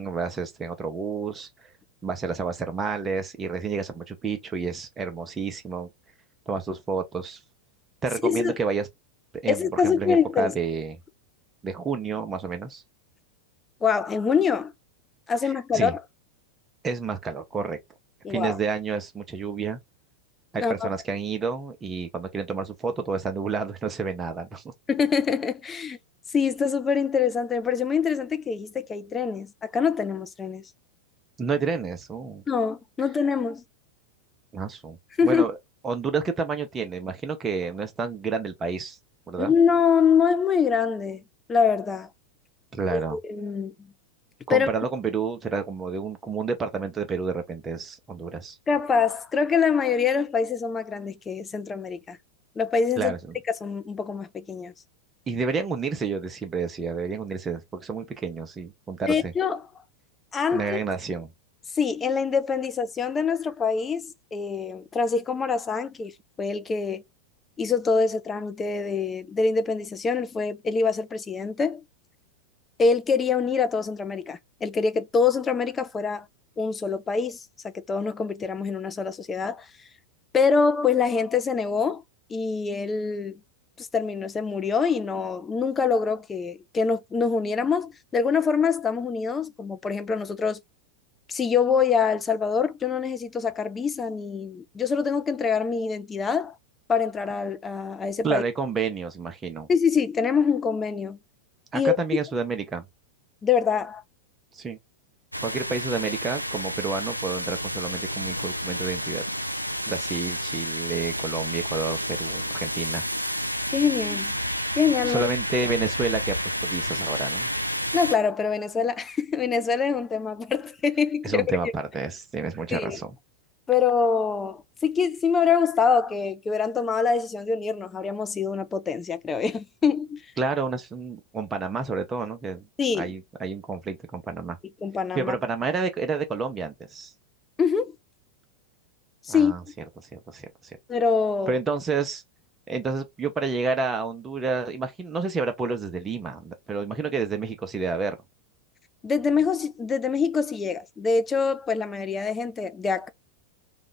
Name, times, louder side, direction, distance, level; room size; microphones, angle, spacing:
voice 1, 0.0-1.5 2.0-5.9 6.5-7.4 8.0-8.9 9.4-11.0 11.6-12.8 15.4-15.9 16.8-17.8 18.3-19.8 20.5-24.6 31.4-32.4 34.5-35.0 35.2-35.6 35.8-39.0 39.3-39.5 42.7-43.2 44.5-48.6 53.0-53.4 55.3-59.3 60.5-61.3 98.2-99.7 101.7-102.8 104.5-104.8 105.4-109.2 109.9-113.0 115.1-117.5 121.2-123.1 130.4-132.7 132.9-134.6 135.2-137.1 139.3-139.6 140.1-140.8 141.5-142.2 142.7-148.2, right 4 dB, 20° right, 0.8 m, -30 dB
voice 2, 8.2-8.5 9.5-10.5 13.8-14.7 15.3-16.0 18.2-18.6 20.6-20.9 24.9-26.0 26.3-30.6 32.5-33.6 35.2-35.5 39.4-41.2 41.5-42.1 42.9-43.7 44.5-44.7 48.7-52.2 52.6-53.1 53.6-54.7 59.1-59.6 60.3-60.8 61.7-66.1 66.4-67.0 67.6-71.8 72.8-76.3 76.6-77.4 77.9-79.7 80.3-82.0 82.3-83.4 83.8-90.6 91.3-96.5 96.9-98.4 99.7-101.2 101.7-102.0 103.4-104.0 113.7-114.4 114.7-115.3 117.9-121.5 122.7-123.0 123.7-130.2 132.8-133.1 134.8-135.4 137.6-137.9 139.3-139.5 140.9-141.5 149.0-153.1, left 6 dB, 20° left, 0.5 m, -25 dB
sound 1, 105.3-118.1, equal, 90° left, 0.3 m, -30 dB
3.0 x 2.4 x 3.9 m
figure-of-eight pair, 90°, 0 cm